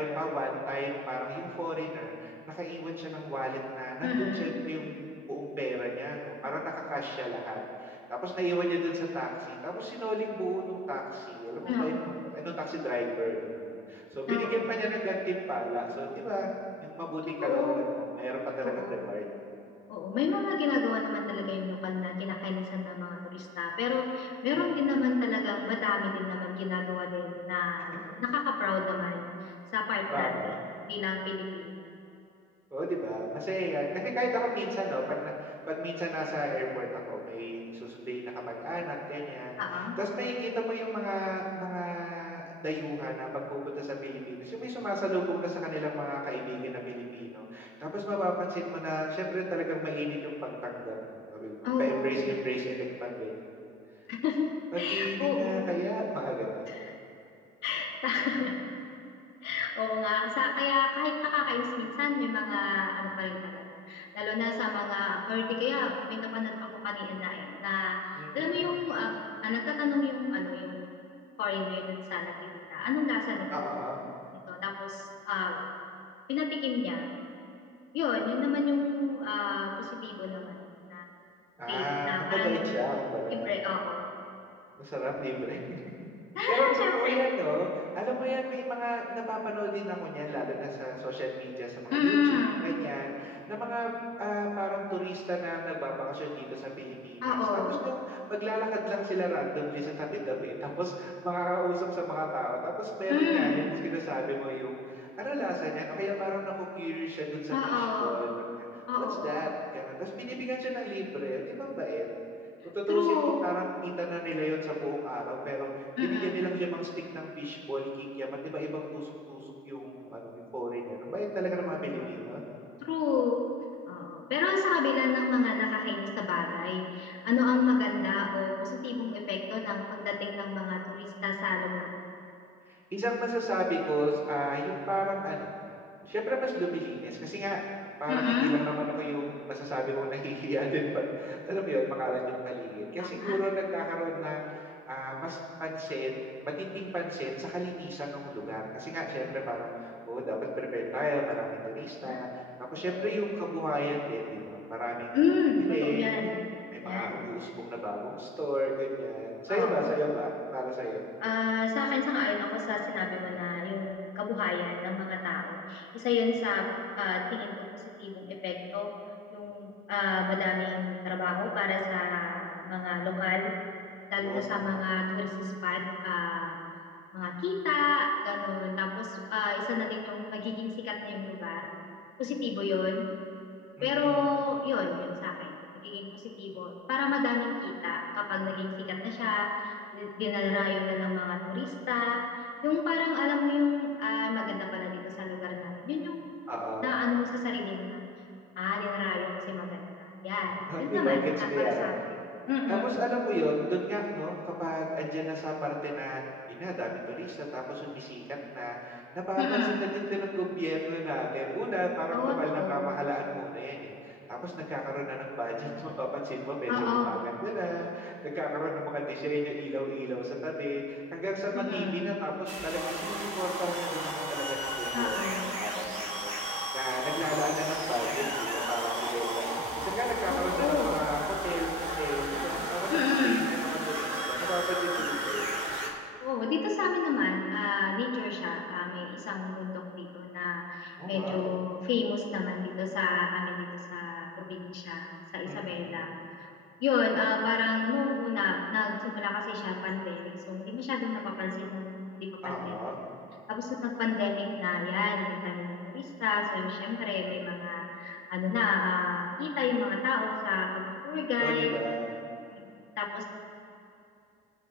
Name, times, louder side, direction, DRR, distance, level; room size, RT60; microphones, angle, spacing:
voice 1, 0.0-16.5 16.8-19.2 24.5-24.6 27.9-28.0 30.1-30.6 32.7-52.7 53.0-53.5 54.7-56.7 68.2-68.7 73.5-74.0 81.6-83.5 84.8-86.1 86.5-108.3 108.5-108.8 109.2-112.1 112.7-122.6 132.9-135.5 136.0-152.5 152.7-155.2 155.6-156.1 156.7-161.1 174.2-174.4 174.7-174.8 183.8-184.2 196.5-196.9 200.7-201.2 201.5-201.8 202.7-206.2 206.5-208.2 208.5-233.6 233.9-235.5 241.0-241.6 245.4-245.9 252.4-253.0 261.4-262.0, equal, 15° right, -1 dB, 3.2 m, -34 dB
voice 2, 4.0-4.5 11.7-12.1 14.3-14.7 17.4-17.8 18.6-19.1 19.9-30.6 30.9-31.8 39.6-40.0 51.6-52.3 54.1-54.5 54.8-55.8 56.7-56.9 57.6-58.6 59.4-69.1 69.4-70.9 71.4-73.8 74.5-75.6 76.3-77.1 77.9-81.1 81.7-82.6 83.3-84.1 86.3-87.2 91.9-92.6 97.2-97.8 103.1-103.6 107.5-108.2 108.9-109.3 112.9-113.4 116.0-116.5 121.5-122.1 122.8-123.5 123.9-131.9 138.1-138.5 143.0-143.4 152.0-152.2 152.9-153.1 155.1-156.4 156.8-157.2 159.5-160.0 161.2-166.7 166.9-168.9 169.3-173.5 174.1-176.6 177.1-181.7 182.2-183.1 183.8-192.2 192.6-196.2 196.8-198.0 198.6-201.3 201.6-201.9 202.5-203.0 209.4-209.8 212.1-212.9 216.7-217.2 221.5-222.1 224.9-225.5 230.3-231.0 232.9-233.4 236.2-246.5 246.8-252.8 253.5-261.7 262.5-262.6 263.0-263.3, left 6 dB, 85° left, -2 dB, 2.5 m, -31 dB
sound 1, 222.5-235.9, right 1 dB, 40° right, 2.5 m, -34 dB
22.5 x 9.4 x 3.1 m, 2.5 s
cardioid pair, 110°, 17 cm